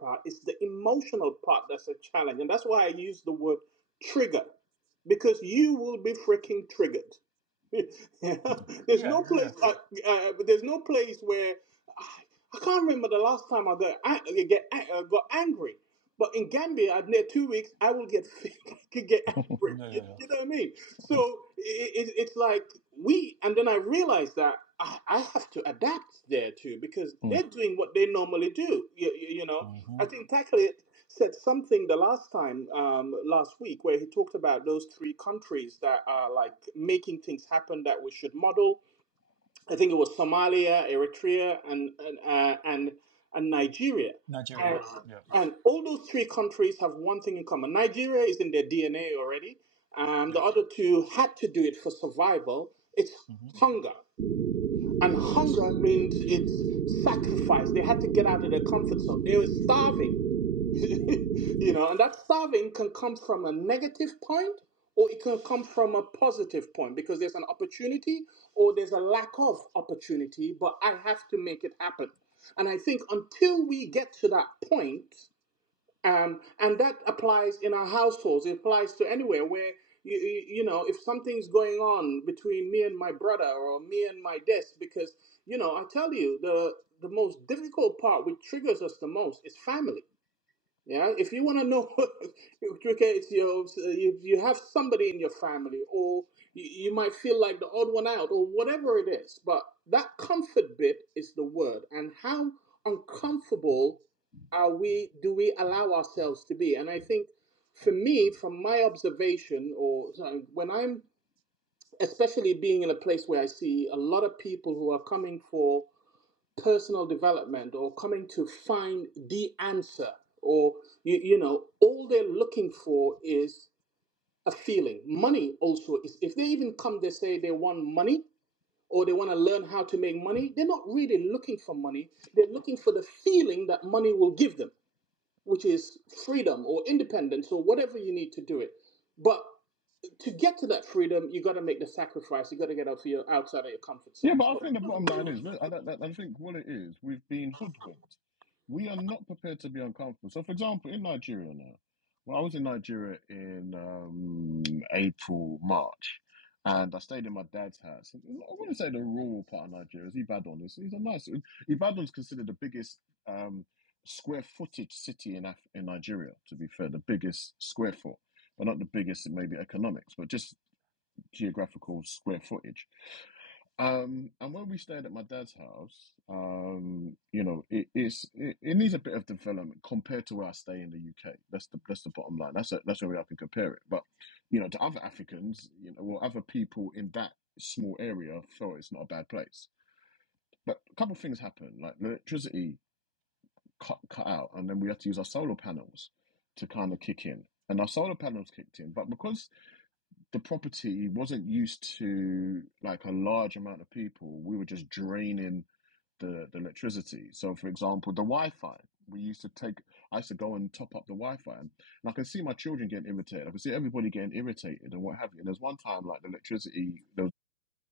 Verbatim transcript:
part. It's the emotional part that's a challenge. And that's why I use the word trigger, because you will be freaking triggered. Yeah. There's yeah, no place. Yeah. Uh, uh, there's no place where I, I can't remember the last time I got I get uh, got angry. But in Gambia, I've near two weeks, I will get I could get angry. Yeah. You, you know what I mean? So it, it, it's like we, and then I realized that I, I have to adapt there too, because mm. they're doing what they normally do. You, you know, mm-hmm. I think Tacklet said something the last time, um, last week, where he talked about those three countries that are like making things happen that we should model. I think it was Somalia, Eritrea, and and uh, and, and Nigeria. Nigeria, and, yeah. And all those three countries have one thing in common. Nigeria is in their D N A already. Um, the yeah. other two had to do it for survival. It's mm-hmm. hunger. And hunger means it's sacrifice. They had to get out of their comfort zone. They were starving. You know, and that starving can come from a negative point, or it can come from a positive point, because there's an opportunity or there's a lack of opportunity, but I have to make it happen. And I think until we get to that point, um, and that applies in our households, it applies to anywhere where, you, you, you know, if something's going on between me and my brother or me and my desk, because, you know, I tell you, the, the most difficult part, which triggers us the most, is family. Yeah, if you want to know, okay, it's your, if you have somebody in your family, or you, you might feel like the odd one out, or whatever it is, but that comfort bit is the word. And how uncomfortable are we, do we allow ourselves to be? And I think for me, from my observation, or when I'm, especially being in a place where I see a lot of people who are coming for personal development or coming to find the answer, or, you, you know, all they're looking for is a feeling. Money also is, if they even come, they say they want money, or they want to learn how to make money, they're not really looking for money. They're looking for the feeling that money will give them, which is freedom or independence or whatever you need to do it. But to get to that freedom, you got to make the sacrifice. You got to get out for your, outside of your comfort zone. Yeah, but I think the bottom line is, I, I, I think what it is, we've been hoodwinked. We are not prepared to be uncomfortable. So, for example, in Nigeria now, well, I was in Nigeria in um, April, March, and I stayed in my dad's house. I wouldn't say the rural part of Nigeria is Ibadan. It's, it's a nice. Ibadan's considered the biggest um, square footage city in Af- in Nigeria. To be fair, the biggest square foot, but not the biggest in maybe economics, but just geographical square footage. Um, and when we stayed at my dad's house, um, you know, it, it's it, it needs a bit of development compared to where I stay in the U K. That's the that's the bottom line. That's a, that's the way I can compare it. But you know, to other Africans, you know, or other people in that small area, felt it's not a bad place. But a couple of things happened, like the electricity cut cut out, and then we had to use our solar panels to kind of kick in, and our solar panels kicked in, but because the property wasn't used to like a large amount of people, we were just draining the, the electricity. So, for example, the Wi-Fi, we used to take, I used to go and top up the Wi-Fi, and I can see my children getting irritated. I can see everybody getting irritated and what have you. And there's one time, like the electricity, there was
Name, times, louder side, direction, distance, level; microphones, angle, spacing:
voice 1, 0.0-3.6 4.0-4.5 5.1-7.1 7.7-11.6 12.0-12.2 12.5-15.7 16.2-19.4 19.6-19.7 20.3-22.7 23.0-29.7 30.0-30.7 31.1-38.8 39.7-43.0 43.3-44.2 44.6-44.9 45.3-49.5 49.9-52.7 53.0-53.2 53.5-54.0 55.0-56.6 56.9-60.1 60.8-64.6 65.0-68.3 68.6-72.1 72.4-75.0 76.0-79.8 80.0-85.1 85.5-90.0 90.9-96.2 96.6-102.6 102.9-104.0 104.5-107.3 107.8-111.0 112.0-115.9 116.6-120.2 120.4-123.6 124.5-128.2 128.9-132.1 132.3-134.7 135.5-138.7 139.2-139.5 140.2-144.0 145.1-145.3, right 4 dB, 90° right, 3.5 m, -28 dB
voice 2, 8.9-9.5 19.6-20.2 29.6-30.1 44.3-45.2 50.3-50.4 53.3-53.5 55.3-55.6, right 12 dB, 40° right, 7.1 m, -40 dB
sound 1, 54.2-61.8, right 8 dB, 60° right, 1.3 m, -29 dB
voice 3, 144.2-148.0 148.7-151.7 152.3-163.0 163.3-163.6 164.1-170.5 171.3-189.7 190.7-192.8 193.8-196.1 196.6-197.4 197.7-199.8 200.3-205.6 206.2-208.8 209.1-217.3, left 3 dB, 90° left, 6.9 m, -35 dB
hypercardioid pair, 145°, 46 cm